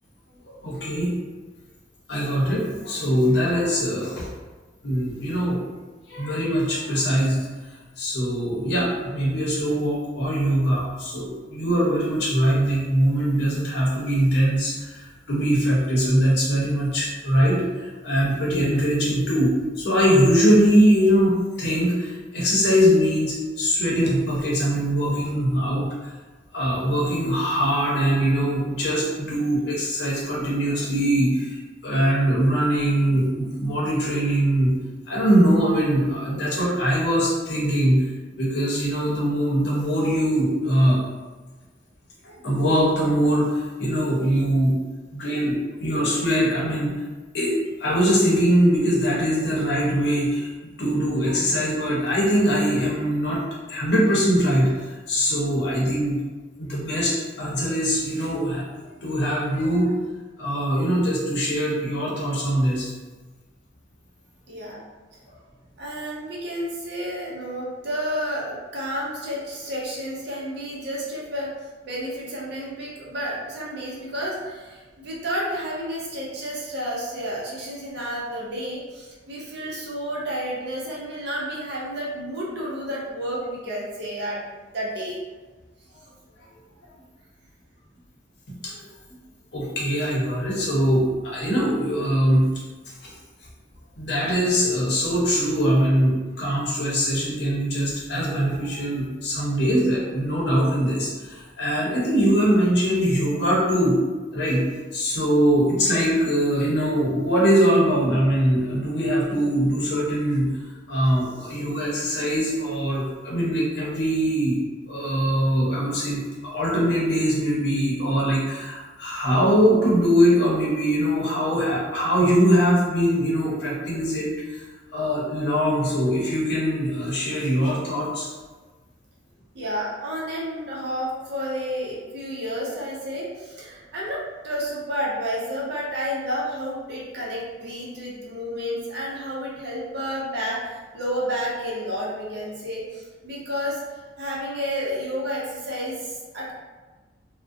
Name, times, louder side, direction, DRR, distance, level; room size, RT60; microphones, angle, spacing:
voice 1, 0.5-1.1 2.1-4.3 4.8-5.8 6.1-7.5 8.0-26.1 26.5-31.6 31.8-34.8 35.1-38.0 38.3-41.0 42.2-44.7 45.1-46.9 47.3-50.5 50.8-56.2 56.6-58.6 59.0-59.9 60.4-62.9 88.6-88.8 89.5-92.5 92.9-93.1 94.0-104.0 104.3-104.6 104.9-110.5 110.9-114.6 114.9-124.3 124.5-124.6 124.9-128.3, equal, 65° left, -4 dB, 0.7 m, -22 dB
voice 2, 64.5-64.8 65.8-71.5 71.8-85.2 129.5-146.5, equal, 65° right, -6 dB, 0.6 m, -31 dB
2.3 x 2.1 x 2.5 m, 1.3 s
head